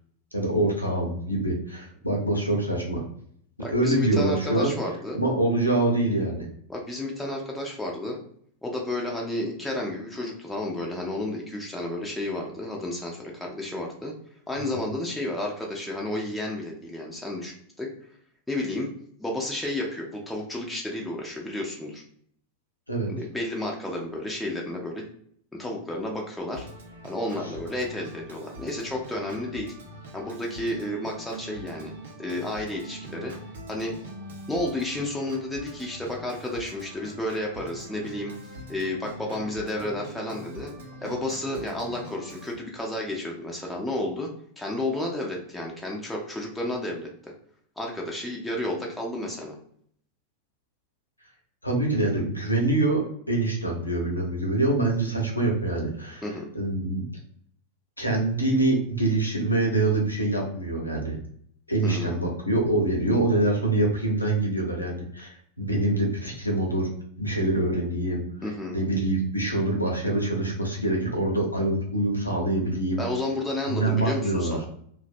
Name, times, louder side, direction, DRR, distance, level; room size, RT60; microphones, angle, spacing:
voice 1, 0.3-3.0 3.7-4.7 5.1-6.5 22.9-23.1 51.6-56.2 56.5-57.0 58.0-61.2 61.7-66.9 67.2-68.2 68.7-73.0 73.7-74.6, right 2 dB, 85° left, -1 dB, 0.7 m, -25 dB
voice 2, 3.6-5.2 6.7-8.2 8.6-14.1 14.5-17.9 18.5-18.9 19.2-22.0 23.1-25.0 25.5-26.7 27.0-29.7 30.1-31.9 32.2-33.3 33.7-33.9 34.5-38.3 38.7-40.7 41.0-44.3 44.6-47.3 47.8-49.6 56.2-56.5 61.8-62.2 68.4-68.8 73.0-74.6, left 1 dB, 5° left, -1 dB, 0.4 m, -31 dB
Organ, 26.5-42.5, equal, 60° right, 0.4 m, -43 dB
2.5 x 2.1 x 2.4 m, 0.64 s
figure-of-eight pair, 90°, 0 cm